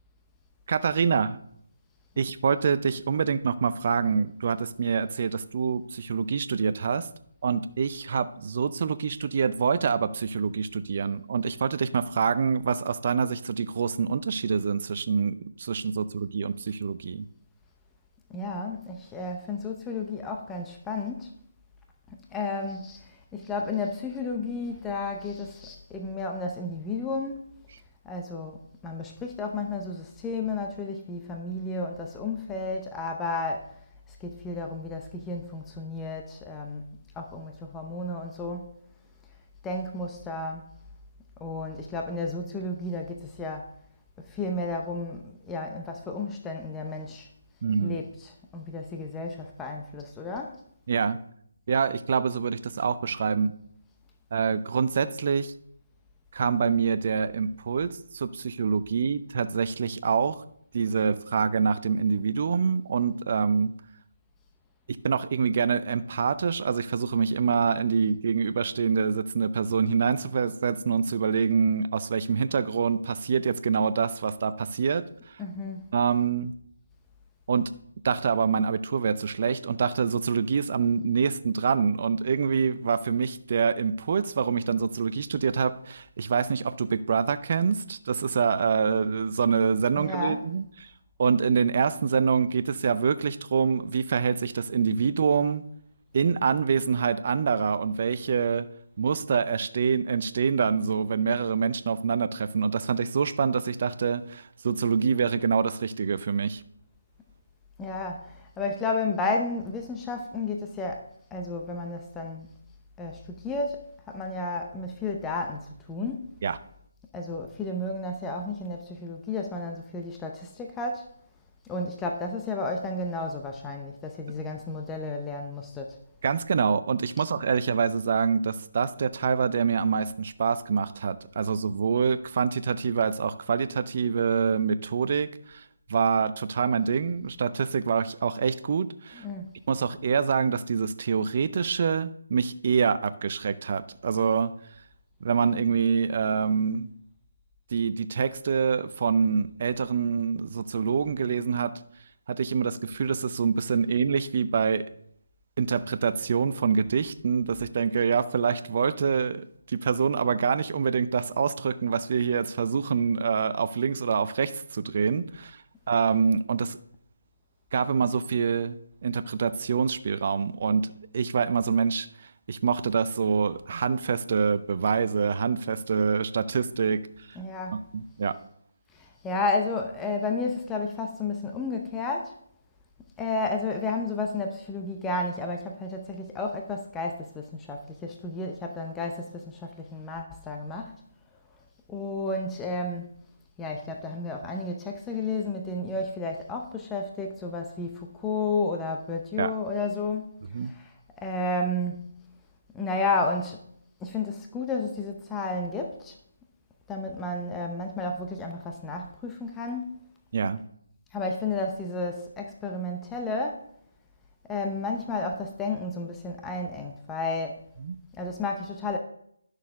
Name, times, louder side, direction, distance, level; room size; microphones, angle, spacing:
voice 1, 0.7-1.4 2.2-7.1 7.4-17.2 47.6-48.0 50.9-51.2 51.7-53.5 54.3-55.5 56.3-60.4 60.7-63.7 65.0-75.4 75.9-76.5 77.5-77.7 78.0-90.9 91.2-95.6 96.1-98.7 99.0-106.6 116.4-116.6 126.2-135.6 135.9-139.2 139.7-144.5 145.2-146.9 147.7-151.7 152.3-154.8 155.6-165.6 165.9-166.8 167.7-168.8 169.0-172.1 172.5-177.0 177.3-177.4 177.7-178.4 199.4-199.5 200.5-200.7 210.3-210.6 217.8-217.9, right 6 dB, 45° right, 0.6 m, -26 dB
voice 2, 18.3-21.4 22.1-27.4 28.0-28.6 28.8-33.7 34.2-36.8 37.2-38.7 39.6-40.7 41.4-43.7 44.2-47.3 47.8-50.6 75.4-75.9 89.9-90.4 107.8-112.5 113.0-116.3 117.1-121.1 121.6-126.0 139.1-139.5 177.4-177.8 178.9-182.3 183.2-191.0 191.9-193.1 193.6-202.1 202.7-203.6 204.0-206.2 206.9-210.0 211.1-213.6 214.5-217.6 218.1-219.0, left 3 dB, 10° left, 0.7 m, -32 dB
11.5 x 6.5 x 3.7 m
figure-of-eight pair, 155°, 0 cm